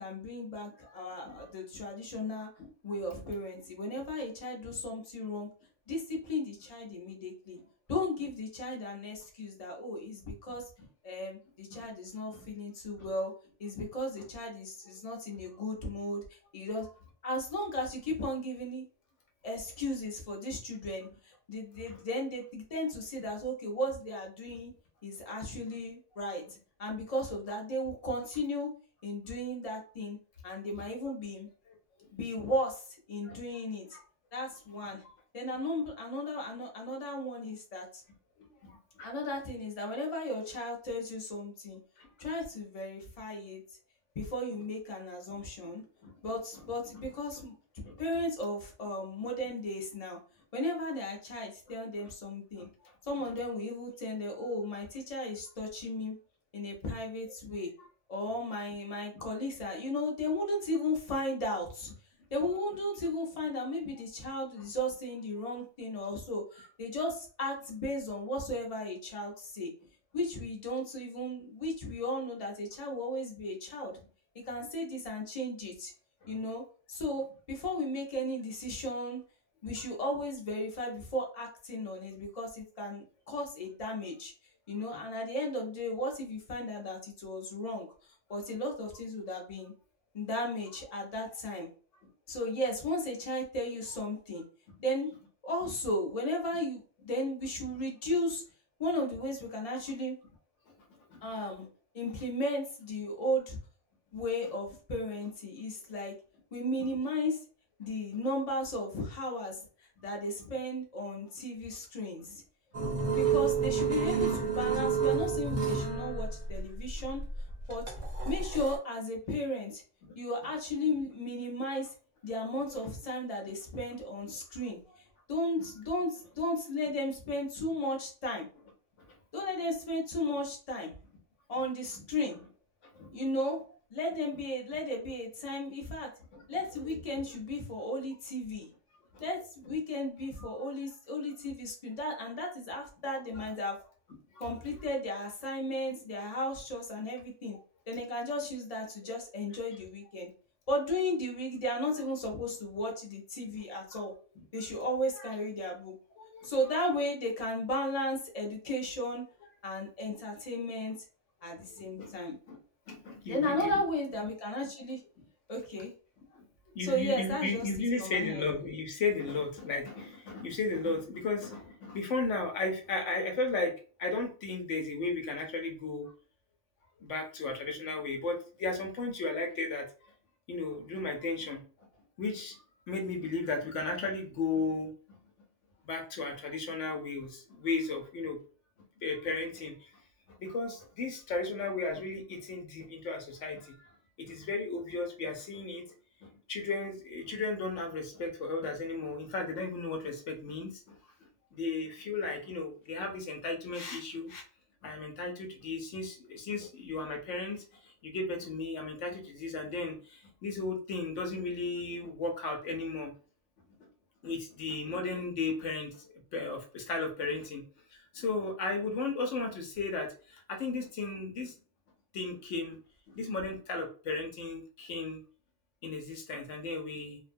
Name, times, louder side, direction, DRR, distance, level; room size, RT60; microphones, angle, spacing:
voice 1, 0.0-2.5 2.8-5.5 5.9-7.6 7.9-10.7 11.0-13.3 13.6-16.9 17.2-18.8 19.4-24.7 25.0-26.4 26.8-28.7 29.0-30.2 30.4-31.5 32.1-34.0 34.3-35.0 35.3-38.0 39.0-41.8 42.2-43.6 44.2-45.8 46.2-47.6 48.0-50.2 50.5-52.7 53.0-56.1 56.5-57.7 58.1-61.9 62.3-69.7 70.1-73.9 74.5-75.9 76.3-76.6 76.9-79.2 79.6-84.3 84.7-87.9 88.3-89.7 90.1-91.7 92.3-94.4 94.8-95.1 95.4-98.4 98.8-100.1 101.2-101.7 101.9-103.6 104.1-106.1 106.5-107.4 107.8-109.6 110.0-112.3 113.2-117.2 117.7-117.8 118.2-119.8 120.2-121.9 122.2-124.8 125.3-128.5 129.3-130.9 131.5-132.4 133.1-133.6 133.9-136.1 136.5-138.7 139.2-143.8 144.4-147.6 147.9-150.3 150.7-154.1 154.5-155.9 156.4-159.2 159.6-161.0 161.4-162.4 163.2-165.0 165.5-165.9 166.8-167.7 168.0-168.5, left 1 dB, 35° left, 0 dB, 0.7 m, -35 dB
voice 2, 38.4-39.1 42.0-42.1 45.3-45.4 46.0-46.1 47.4-47.5 47.8-47.9 52.6-52.7 76.2-76.3 101.1-101.3 113.0-113.1 120.0-120.2 131.9-132.0 132.9-133.1 136.3-136.4 139.1-139.2 139.6-139.7 143.4-143.5 153.4-153.5 153.9-154.0 154.4-154.5 155.1-155.3 156.2-156.5 161.7-162.2 162.5-162.6 162.9-163.8 166.3-166.4 166.7-176.1 177.0-179.9 180.5-181.6 182.2-182.6 182.9-185.2 185.8-188.4 189.0-189.7 190.4-193.9 194.2-195.8 196.2-201.0 201.5-204.4 204.8-213.1 214.2-216.1 216.3-217.6 218.1-221.5 222.1-222.8 223.1-225.2 225.8-227.2, left 3 dB, 85° left, 3 dB, 1.0 m, -35 dB
sound 1, 112.7-118.8, right 6 dB, 35° right, 0.7 m, -30 dB
2.6 x 2.2 x 2.6 m, 0.39 s
omnidirectional pair, 1.2 m